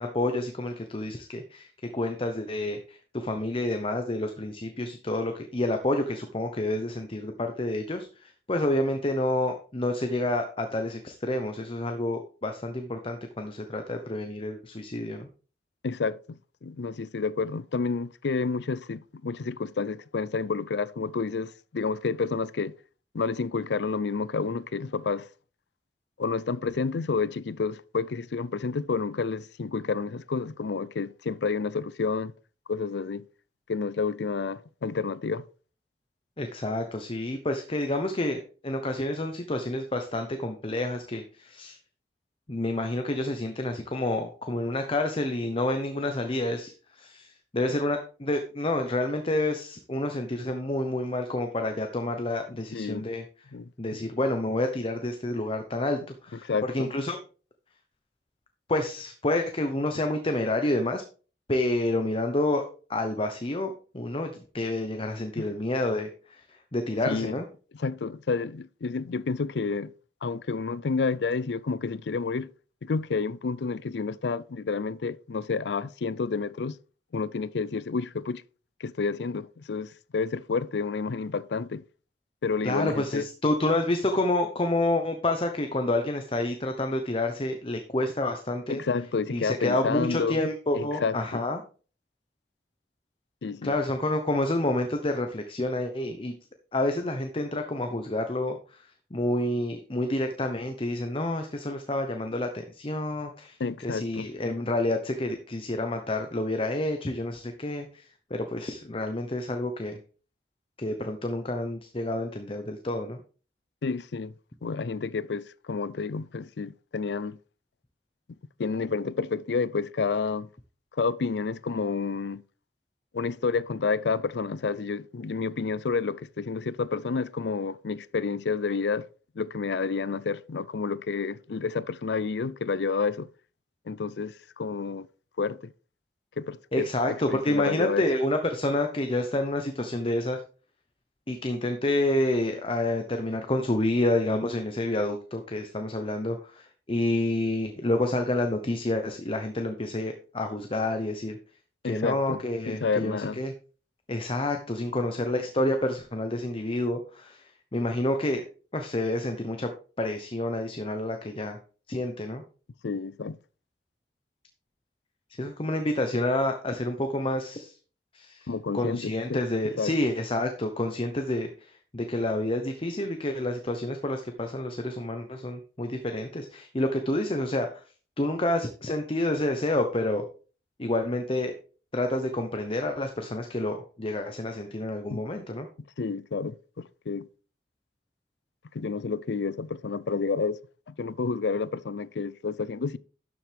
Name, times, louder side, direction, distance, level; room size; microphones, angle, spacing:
voice 1, 0.0-15.3 36.4-41.8 42.5-53.2 53.8-57.2 58.7-61.0 61.5-62.6 62.9-67.5 82.6-88.8 89.3-91.6 93.6-96.3 96.7-103.6 103.8-110.0 110.8-113.2 136.7-140.4 141.3-151.4 151.8-153.5 154.1-158.4 158.7-159.7 160.0-161.6 161.9-162.4 165.4-167.7 168.1-168.5 168.7-177.8 178.2-180.2 180.8-181.5 181.9-185.7, left 1 dB, 30° left, 0.9 m, -29 dB
voice 2, 15.8-22.7 23.1-25.3 26.2-32.3 32.7-33.2 33.7-35.4 52.7-53.1 53.5-54.1 56.4-56.9 65.4-65.6 67.1-67.3 67.8-69.9 70.2-72.5 72.8-76.8 77.1-78.4 78.8-81.8 82.4-83.3 88.7-90.4 90.7-91.4 93.4-93.7 103.6-104.3 113.8-114.3 114.6-117.4 118.6-120.5 120.9-122.4 123.1-129.1 129.4-133.3 133.9-135.1 135.4-135.7 136.4-138.1 151.8-153.4 154.9-155.0 162.8-163.4 168.5-169.4 169.8-169.9 185.1-185.2 186.0-187.3 188.7-190.6 190.9-193.0, left 4 dB, 75° left, 0.5 m, -30 dB
12.0 x 7.3 x 3.4 m
head